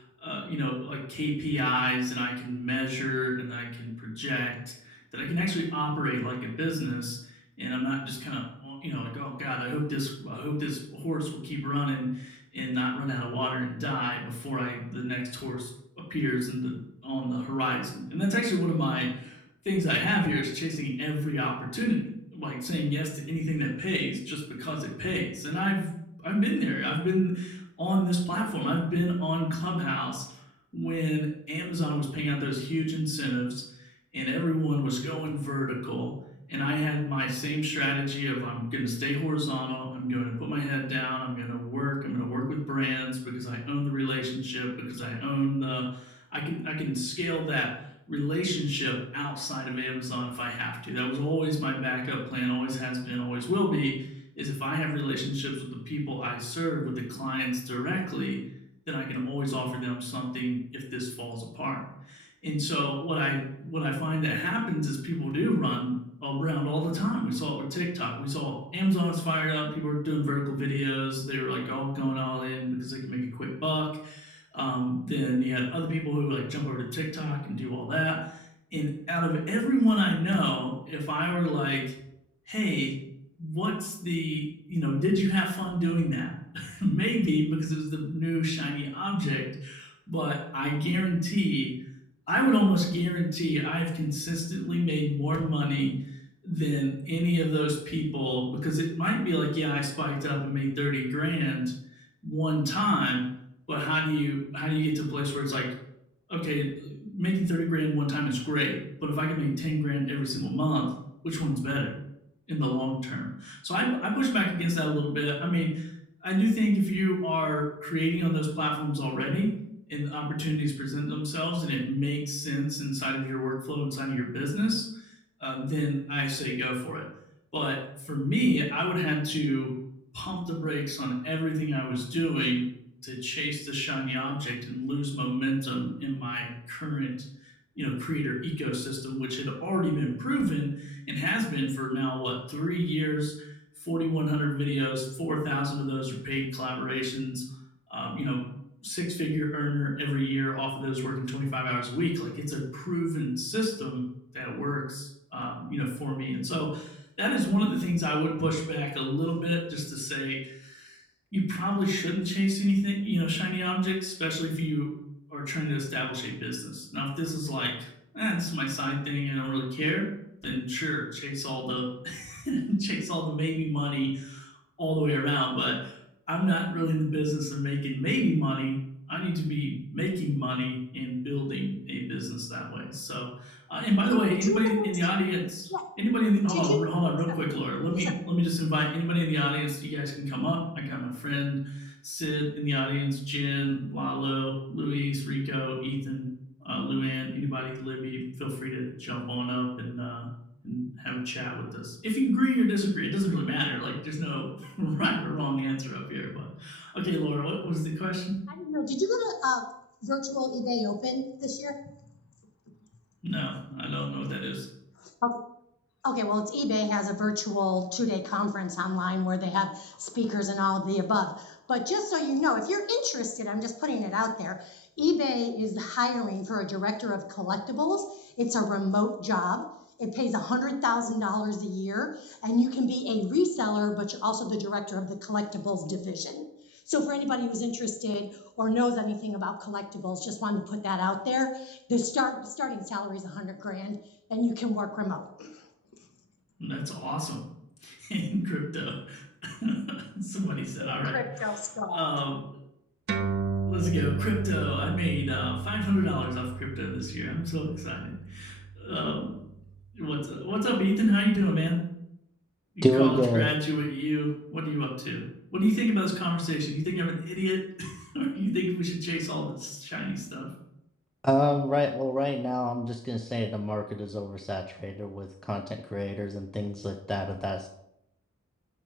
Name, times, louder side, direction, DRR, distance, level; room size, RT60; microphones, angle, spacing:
voice 1, 0.0-4.5 4.8-15.7 16.1-22.0 22.3-25.9 26.2-30.2 30.7-33.6 34.1-36.1 36.5-47.7 48.1-54.1 54.4-58.4 58.9-65.9 66.2-82.0 82.5-82.9 83.4-91.7 92.3-95.9 96.4-101.6 102.2-103.2 103.7-105.7 106.3-110.9 111.2-112.0 112.5-115.9 116.2-119.5 119.9-125.0 125.4-127.0 127.5-127.8 128.1-129.7 130.1-132.7 133.0-137.1 137.8-143.5 143.8-147.4 147.9-148.4 148.8-154.0 154.3-161.0 161.3-164.9 165.3-167.9 168.1-170.1 170.4-174.5 174.8-176.0 176.3-178.8 179.1-185.7 186.0-196.3 196.6-200.3 200.6-208.4 213.2-214.7 246.6-247.4 247.8-251.2 251.9-252.4 253.7-259.3 259.9-261.8 262.7-265.2 265.5-270.5, equal, 30° left, -3 dB, 2.3 m, -29 dB
voice 2, 184.4-185.1 185.7-185.8 186.5-186.8 187.3-187.4 208.5-209.6 210.0-211.7 215.2-215.3 216.0-229.6 230.0-236.4 236.9-244.0 244.3-245.6 250.8-252.0, left 3 dB, 80° left, 8 dB, 0.6 m, -29 dB
sound 1, 253.1-259.9, right 5 dB, 50° right, 0.8 m, -34 dB
voice 3, 262.8-263.5 271.2-277.7, equal, ahead, 2 dB, 0.3 m, -28 dB
6.1 x 4.6 x 5.8 m, 0.77 s
head